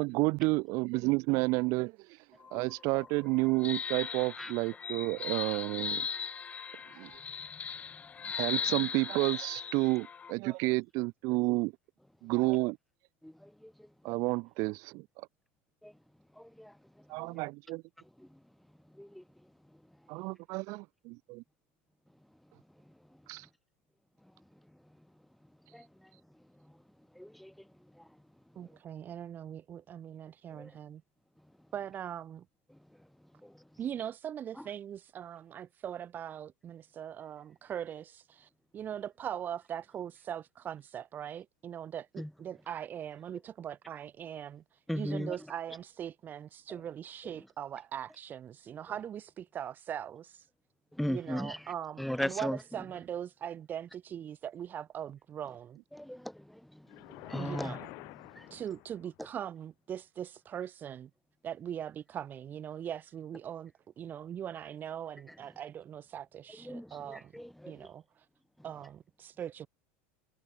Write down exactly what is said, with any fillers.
a good uh, businessman, and uh, I started new type of like uh, uh, help some peoples to educate to, to grow. I want this. Okay, I don't know. We, we I mean, not hearing him, but um, you know, some of the things um I thought about, Minister um Curtis. You know, the power of that whole self concept, right? You know that that I am. When we talk about I am, using those I am statements to really shape our actions. You know, how do we speak to ourselves? You Mm-hmm. know, um, Oh, and that's what are so. some of those identities that we have outgrown? You know, Oh, to to become this this person that we are becoming. You know, yes, we we all, you know, you and I know, and I, I don't know Satish, um, you know, um, spiritual.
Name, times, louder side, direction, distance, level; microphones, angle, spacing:
voice 1, 0.0-2.2 2.5-6.1 6.9-7.2 8.4-11.7 12.2-12.8 14.0-15.3 17.1-17.8 20.1-21.4 23.3-23.4, right 25 dB, 50° right, 1.9 m, -30 dB
Guitar Metallic Granulated, 2.4-10.3, left 6 dB, 20° left, 3.3 m, -38 dB
voice 2, 13.2-13.9 15.8-15.9 16.4-16.8 17.1-17.4 18.2-18.4 18.9-19.2 25.7-26.1 27.2-27.7 27.9-28.1 28.6-28.8 30.5-30.7 32.7-32.8 33.4-33.6 34.6-34.7 42.2-42.3 44.9-45.4 50.9-51.6 52.0-52.6 55.9-57.8 58.3-58.5 66.6-67.9, equal, ahead, 2.5 m, -38 dB
voice 3, 28.5-31.0 31.7-32.4 33.8-50.5 51.1-55.8 57.4-57.9 58.5-61.1 61.4-67.3 67.7-68.3 68.6-69.7, right 9 dB, 30° right, 1.5 m, -41 dB
sound 1, 56.9-59.2, left 30 dB, 55° left, 3.5 m, -47 dB
supercardioid pair, 135°, 7 cm